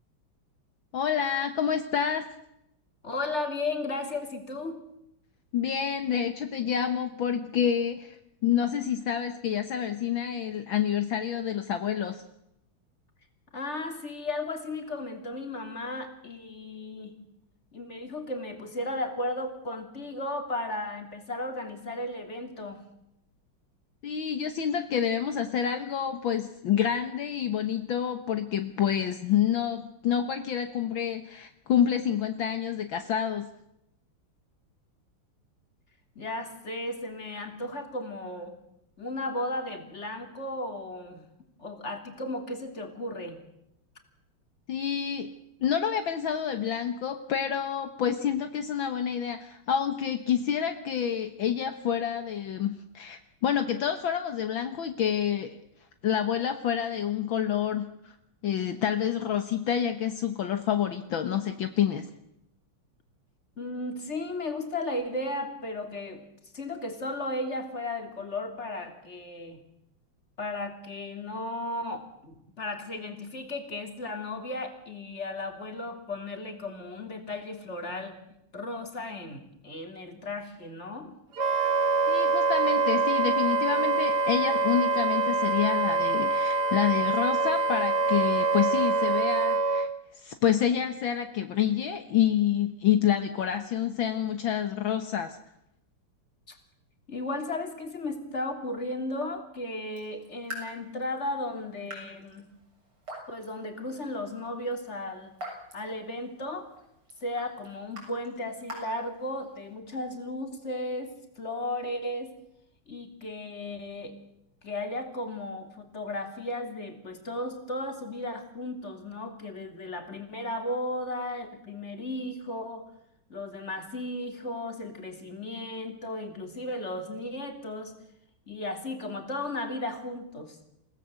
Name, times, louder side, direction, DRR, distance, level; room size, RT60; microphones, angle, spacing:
voice 1, 0.9-2.3 5.5-8.2 8.4-12.2 24.0-33.5 44.7-45.3 45.6-55.6 56.0-58.1 58.4-62.1 82.1-89.9 90.1-95.4, left 9 dB, 65° left, 7 dB, 2.0 m, -28 dB
voice 2, 3.0-4.8 13.5-17.1 17.7-22.8 36.1-38.5 39.0-41.2 41.6-43.4 63.6-66.2 66.5-69.6 70.4-78.2 78.5-81.1 96.5-96.6 97.1-102.5 103.3-105.3 105.7-106.7 107.2-112.3 112.9-114.1 114.6-122.9 123.3-127.9 128.5-130.6, left 1 dB, 30° left, 5 dB, 3.4 m, -35 dB
Wind instrument woodwind instrument, 81.4-89.9, right 3 dB, 50° right, 2.4 m, -25 dB
Raindrop / Drip, 99.8-109.7, equal, 80° right, 8.7 m, -47 dB
29.5 x 18.0 x 7.8 m, 0.81 s
omnidirectional pair, 2.4 m